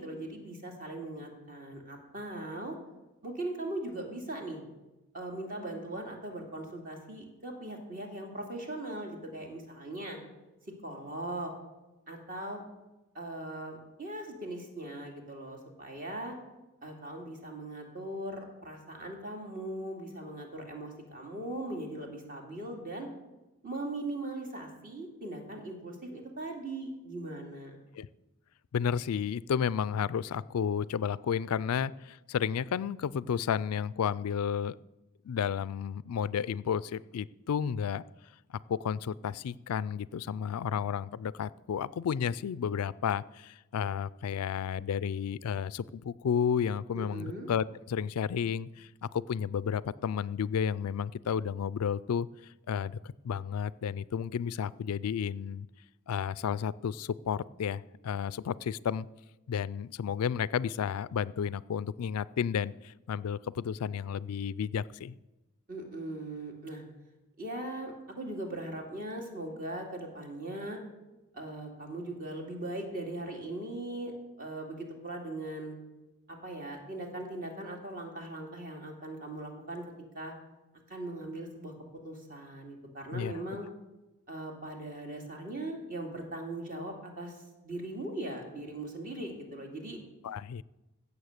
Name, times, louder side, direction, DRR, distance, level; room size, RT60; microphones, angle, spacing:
voice 1, 0.0-2.8 3.2-4.6 5.1-10.2 10.8-11.5 12.1-12.6 13.1-16.4 16.8-23.1 23.6-27.8 46.9-47.5 65.7-66.8 67.4-70.8 71.3-75.8 76.3-79.8 80.1-80.3 80.9-81.7 82.0-83.7 84.3-90.0, right 1 dB, 40° right, 2 dB, 2.4 m, -39 dB
voice 2, 28.7-34.8 35.2-38.0 38.7-52.3 52.7-55.7 56.1-59.1 59.5-65.1 83.1-83.3 90.2-90.6, left 7 dB, 80° left, 19 dB, 0.4 m, -32 dB
16.0 x 6.9 x 6.6 m, 1.0 s
head